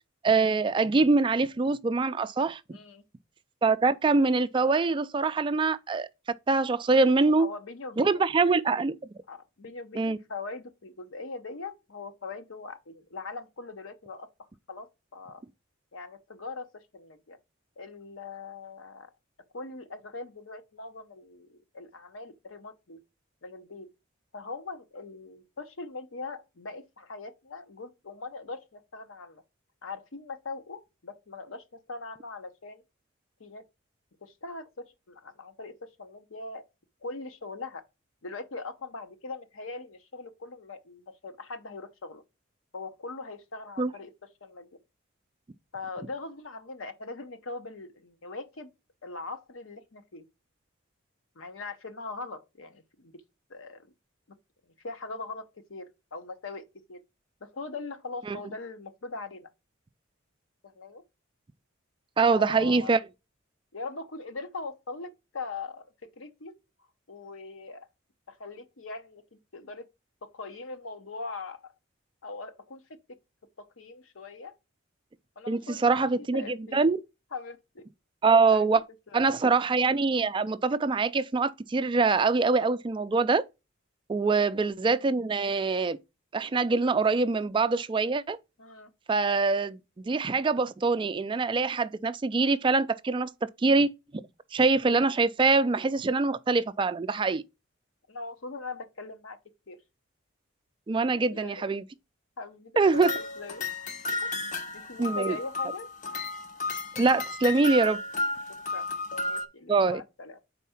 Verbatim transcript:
آآ أجيب من عليه فلوس بمعنى أصح، إمم. فده كان من الفوايد الصراحة اللي أنا آآ خدتها شخصيًا منّه، هو بيني وبينِك وباحاول أقل آه، بيني وبينِك إمم. فوايده في الجزئية ديّة، هو فوايده ع العالم كلّه دلوقتي بقى أصبح خلاص يعني التجارة السوشيال ميديا، ال كل الأشغال دلوقتي معظم ال الأعمال remotely من البيت، فهو ال السوشيال ميديا بقت في حياتنا جزء وما نقدرش نستغنى عنه، عارفين مساوئه بس ما نقدرش نستغنى عنه علشان في ناس بتشتغل سوش عن طريق السوشيال ميديا كل شغلها، دلوقتي أصلًا بعد كده متهيأ لي إن الشغل كلّه م مش هيبقى حد هيروح شغله، هو كلّه هيشتغل عن طريق السوشيال ميديا، فده غصبٍ عننا، إحنا لازم نكوّب ال نواكب العصر اللي إحنا فيه، مع إننا عارفين إنها غلط يعني بت فيها حاجات غلط كتير أو مساوئ كتير، بس هو ده اللي خلاص هو ده إمم. المفروض علينا. فاهماني؟ آه، ده حقيقي فعلًا. يا رب أكون قدرت أوصّل لِك فكرتي، وأخلّيكِ يعني إنِّك أنتِ تقدري تقيّمي الموضوع أو أكون فدتِك في التقييم شوية، وأنا أنتِ مبسوطة الصراحة إن أنتِ فدتيني سألتيني. جدًا. حبيبتي. آه، وأنا الصراحة يعني متّفقة معاكِ في نُقط كتير أوي، أوي، أوي في الموضوع ده، وبالذات إن إحنا جيلنا قريّب من بعض شوية، إمم. فدي حاجة باسطاني إن أنا ألاقي حد في نفس جيلي فعلًا تفكيره نفس تفكيري، شايف اللي أنا شايفاه، ما أحسّش إن أنا مختلفة فعلًا، ده حقيقي. أنا مبسوطة إن أنا باتكلّم معاكِ كتير. وأنا جدًا يا حبيبي. حبيبتي تسلمي. أنتِ محتاجة أي حاجة؟ لأ، تسلمي لي يا رب. شكرًا. ماشي، مع باي. السلامة.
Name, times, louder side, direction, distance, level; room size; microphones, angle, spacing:
voice 1, 0.2-2.6 3.6-6.1 6.5-7.5 8.0-8.9 10.0-10.2 43.8-43.9 58.3-58.4 62.2-63.0 75.5-77.0 78.2-78.8 79.1-83.4 84.1-86.0 86.3-88.4 89.1-93.9 94.5-97.4 100.9-101.8 102.8-103.1 105.0-105.4 107.0-108.0 109.7-110.0, right 4 dB, 25° right, 0.3 m, -24 dB
voice 2, 2.7-3.0 7.4-8.2 9.3-15.4 15.9-17.4 17.8-19.1 19.5-23.0 23.4-23.9 24.3-29.4 29.8-32.8 33.4-33.6 34.2-36.7 37.0-37.8 38.2-42.2 42.7-44.1 44.4-44.7 45.7-48.7 49.0-50.2 51.3-53.1 53.5-53.9 54.8-57.0 57.4-59.5 60.6-61.0 62.2-63.0 63.7-65.8 66.2-66.5 67.1-67.9 68.3-69.8 70.2-71.7 72.2-72.8 73.6-74.5 75.4-77.0 77.3-77.8 78.5-78.7 79.1-79.3 84.2-84.5 88.6-88.9 98.1-99.4 99.7-99.8 101.3-101.7 102.4-103.7 104.2-104.4 104.7-105.9 108.7-108.9 109.3-110.4, left 3 dB, 80° left, 0.9 m, -41 dB
sound 1, 102.9-109.5, left 2 dB, 40° left, 0.6 m, -33 dB
4.6 x 4.1 x 5.6 m
head